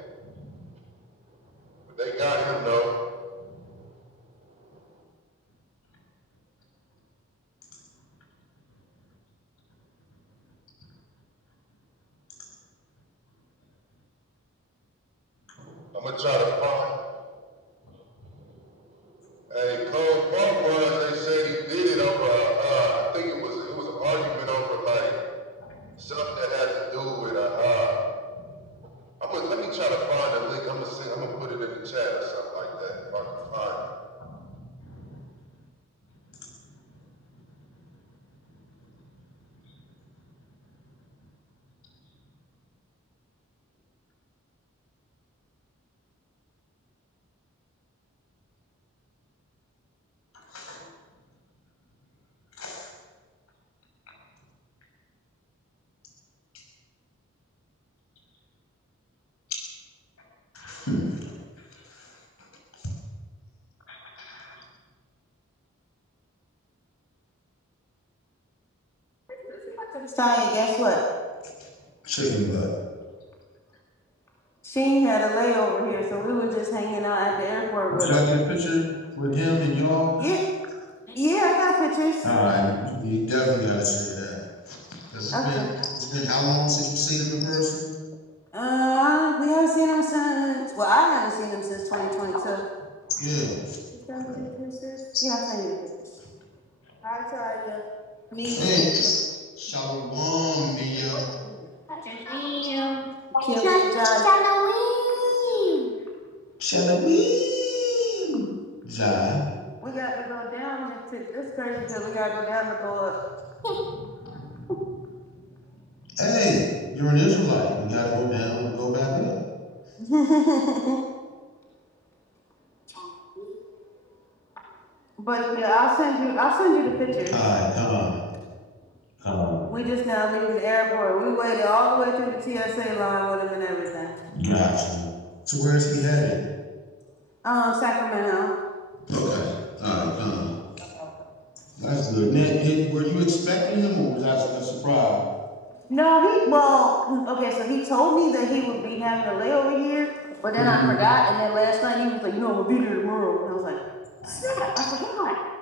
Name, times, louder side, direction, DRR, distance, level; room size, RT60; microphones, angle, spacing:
voice 1, 0.2-0.7 25.6-25.9 34.2-35.2 50.5-50.8 52.6-52.9 59.5-59.6 60.5-61.3 61.9-62.2 63.9-64.6 71.6-71.7 72.0-72.7 78.0-80.2 82.2-87.9 93.1-93.8 94.2-94.4 95.1-95.5 98.4-99.2 99.6-101.3 103.3-103.6 106.6-108.5 108.8-109.4 109.9-110.0 114.2-114.8 116.2-119.4 127.3-128.2 129.2-129.7 134.3-135.1 135.5-136.4 139.0-140.9 141.8-145.2 150.6-150.9 154.2-154.5 154.8-155.0, left 1 dB, 80° left, 1 dB, 6.8 m, -25 dB
voice 2, 1.9-2.9 3.6-3.9 4.7-4.8 15.6-16.9 18.4-18.5 19.4-25.1 26.0-28.1 29.2-33.8, right 1 dB, 30° right, 0 dB, 5.0 m, -26 dB
voice 3, 69.4-71.0 74.6-78.2 80.2-80.4 81.1-82.2 85.3-85.7 88.5-92.6 94.1-95.7 97.0-97.8 98.3-98.9 101.0-101.3 101.9-103.1 103.5-105.9 109.8-113.1 113.6-113.8 120.0-121.0 122.9-123.1 123.4-123.5 125.3-127.3 129.7-134.1 137.4-138.5 140.8-141.1 145.9-150.1 150.4-153.8 154.2-155.3, equal, 10° left, -1 dB, 2.2 m, -23 dB
24.0 x 16.5 x 7.4 m, 1.5 s
head